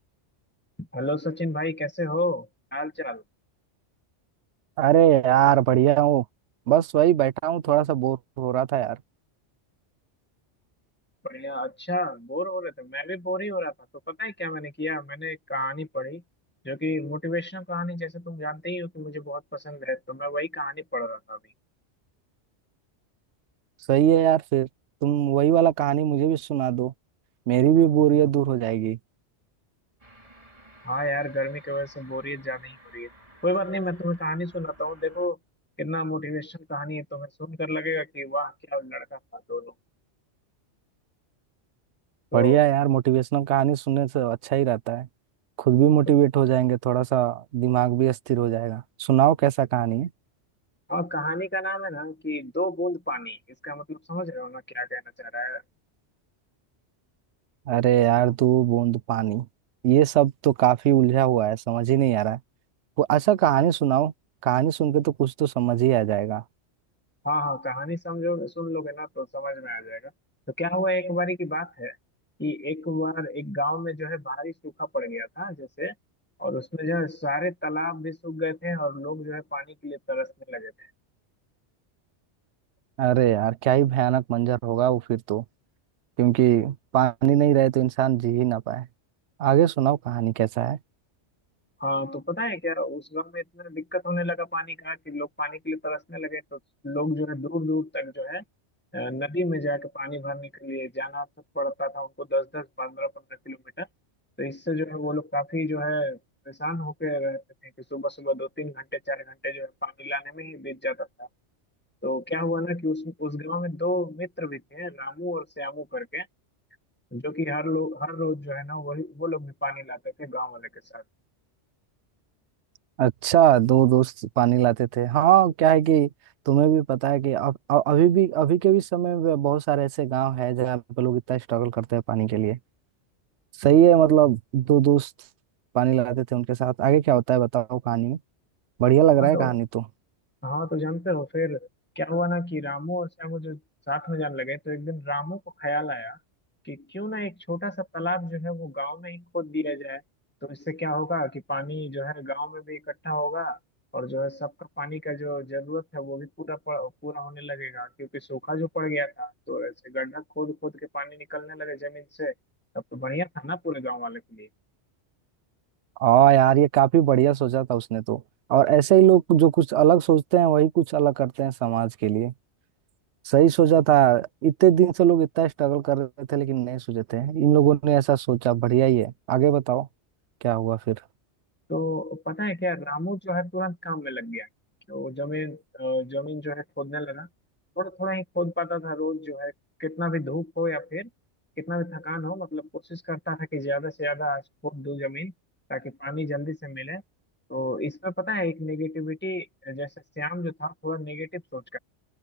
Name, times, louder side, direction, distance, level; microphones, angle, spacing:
voice 1, 0.8-3.2 11.2-13.7 14.1-16.2 16.6-21.4 30.8-33.1 33.4-35.4 35.8-39.7 42.3-42.6 50.9-55.6 67.2-70.0 70.6-72.0 72.4-75.9 76.4-80.7 91.8-98.4 98.9-101.3 101.6-103.1 103.5-103.9 104.4-106.2 106.5-111.3 112.0-116.3 117.1-121.0 139.2-139.6 140.4-141.7 142.0-143.6 143.9-146.2 146.6-150.0 150.4-153.6 153.9-162.3 162.7-164.5 181.7-184.5 184.9-187.3 187.8-189.5 189.8-191.1 191.6-195.3 195.7-197.0 197.5-199.9 200.2-201.8, left 1 dB, 10° left, 1.8 m, -30 dB
voice 2, 4.8-6.2 6.7-9.0 23.9-24.7 25.0-26.9 27.5-29.0 42.3-45.1 45.6-50.1 57.7-59.5 59.8-62.4 63.0-64.1 64.4-66.4 83.0-85.4 86.2-88.9 89.4-90.8 123.0-126.1 126.5-132.6 133.6-135.1 135.7-138.2 138.8-139.8 166.0-168.2 168.5-172.3 173.2-179.9 180.4-181.0, right 12 dB, 75° right, 0.9 m, -20 dB
Dark Ambient, 30.0-35.3, right 1 dB, 30° right, 5.7 m, -53 dB
omnidirectional pair, 1.2 m